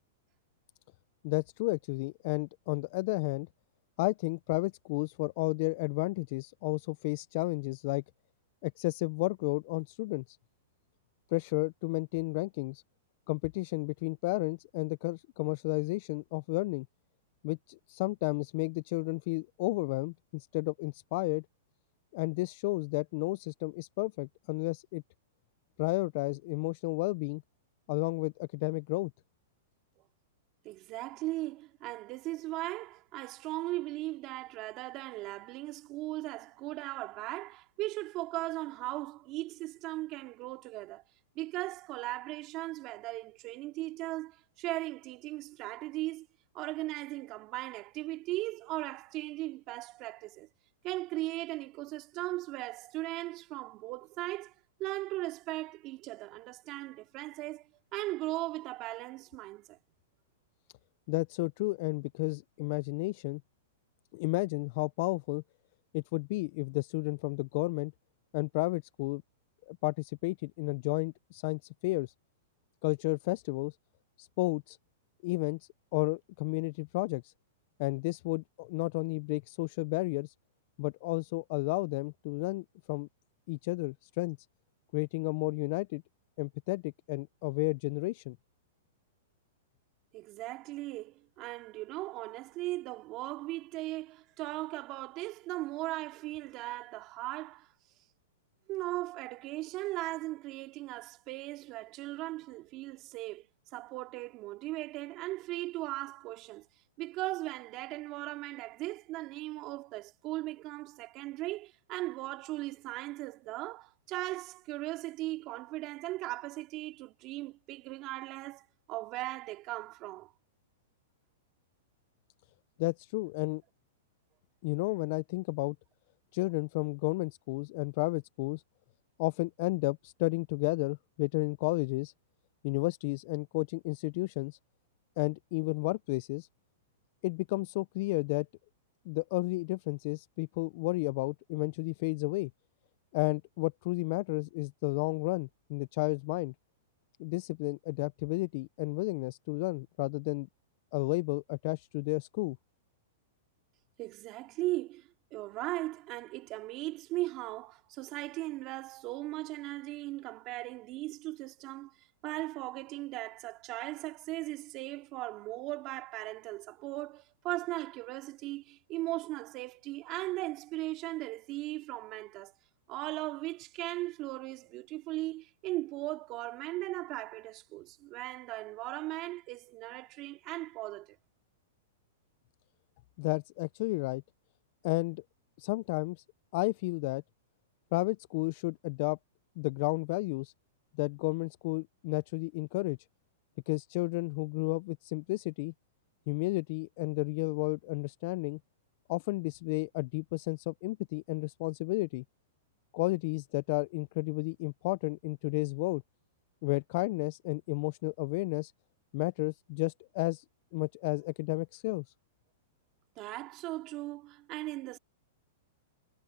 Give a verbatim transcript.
That's true actually. And on the other hand, I think private schools, for all their advantages, also face challenges like excessive workload on students, pressure to maintain rankings, competition between parents, and the co- commercialization of learning, which sometimes make the children feel overwhelmed instead of inspired. And this shows that no system is perfect unless it prioritizes emotional well-being along with academic growth. Exactly, and this is why I strongly believe that rather than labeling schools as good or bad, we should focus on how each system can grow together. Because collaborations, whether in training teachers, sharing teaching strategies, organizing combined activities, or exchanging best practices, can create an ecosystems where students from both sides learn to respect each other, understand differences, and grow with a balanced mindset. That's so true, and because imagination, imagine how powerful it would be if the student from the government and private school participated in a joint science fairs, cultural festivals, sports, events, or community projects. And this would not only break social barriers but also allow them to learn from each other's strengths, creating a more united, empathetic, and aware generation. Exactly. And you know, honestly, the more we ta- talk about this, the more I feel that the heart of education lies in creating a space where children feel feel safe, supported, motivated, and free to ask questions. Because when that environment exists, the name of the school becomes secondary, and what truly shines is the child's curiosity, confidence, and capacity to dream big regardless of where they come from. That's true. And you know, when I think about children from government schools and private schools, often end up studying together later in colleges, universities, and coaching institutions, and even workplaces, it becomes so clear that the early differences people worry about eventually fades away. And what truly matters is the long run in the child's mind, discipline, adaptability, and willingness to learn rather than a label attached to their school. Exactly, you're right, and it amazes me how society invests so much energy in comparing these two systems while forgetting that a child's success is saved for more by parental support, personal curiosity, emotional safety, and the inspiration they receive from mentors, all of which can flourish beautifully in both government and private schools when the environment is nurturing and positive. That's actually right. And sometimes I feel that private schools should adopt the ground values that government schools naturally encourage because children who grew up with simplicity, humility, and the real world understanding often display a deeper sense of empathy and responsibility, qualities that are incredibly important in today's world where kindness and emotional awareness matters just as much as academic skills. That's so true. And in the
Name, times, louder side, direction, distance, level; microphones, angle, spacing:
voice 1, 1.2-3.5 4.0-8.0 8.6-10.4 11.3-12.8 13.3-16.9 17.4-21.4 22.1-25.0 25.8-27.4 27.9-29.1 61.1-63.4 64.1-65.4 65.9-67.9 68.3-69.2 69.7-72.1 72.8-73.8 74.2-74.8 75.2-77.3 77.8-80.3 80.8-83.1 83.5-84.4 84.9-86.0 86.4-88.4 122.8-123.6 124.6-125.8 126.3-128.6 129.2-132.1 132.6-134.6 135.2-136.5 137.2-138.5 139.1-142.5 143.1-146.5 147.2-150.5 150.9-152.6 183.2-184.2 184.8-185.2 185.6-186.2 186.5-187.2 187.9-189.2 189.6-190.5 191.0-193.0 193.7-195.7 196.3-198.6 199.1-202.2 202.9-206.0 206.6-208.7 209.1-210.4 210.7-212.0, left 24 dB, 50° left, 0.5 m, -32 dB
voice 2, 30.6-41.0 41.4-46.3 46.5-50.5 50.8-54.5 54.8-59.8 90.1-97.7 98.7-103.5 103.7-106.7 107.0-120.3 154.0-161.9 162.2-172.5 172.9-181.2 213.2-215.0, right 18 dB, 35° right, 2.5 m, -38 dB
hypercardioid pair, 145°, 0 cm